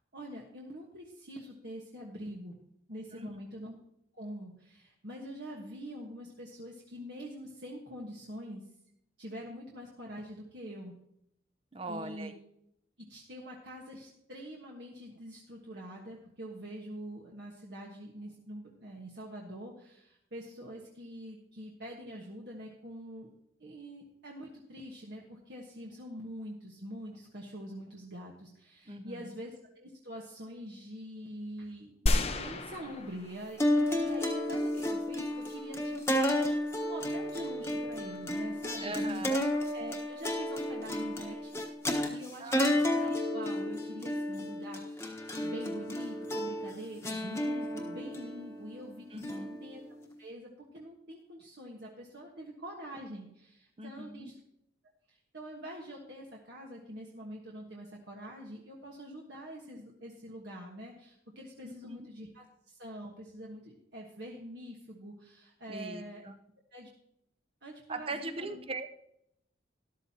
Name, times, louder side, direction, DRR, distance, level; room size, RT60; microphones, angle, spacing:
voice 1, 0.1-2.5 2.9-3.7 4.1-8.6 9.2-10.9 11.9-12.3 13.0-23.3 23.6-39.2 39.7-41.6 42.1-49.8 50.2-54.4 55.1-66.2 66.7-66.9 67.6-68.6, equal, 60° right, -2 dB, 1.4 m, -45 dB
voice 2, 11.7-12.3 28.9-29.3 38.8-39.5 42.4-42.6 43.0-43.1 49.1-49.6 53.8-54.3 61.6-62.1 65.7-66.3 67.9-68.9, right 2 dB, 30° right, 8 dB, 0.7 m, -40 dB
sound 1, 32.1-33.8 34.3-34.4, left 1 dB, 30° left, 0.6 m, -31 dB
sound 2, 33.6-50.1, left 1 dB, 15° left, 1.2 m, -32 dB
13.0 x 12.0 x 2.9 m, 0.76 s
head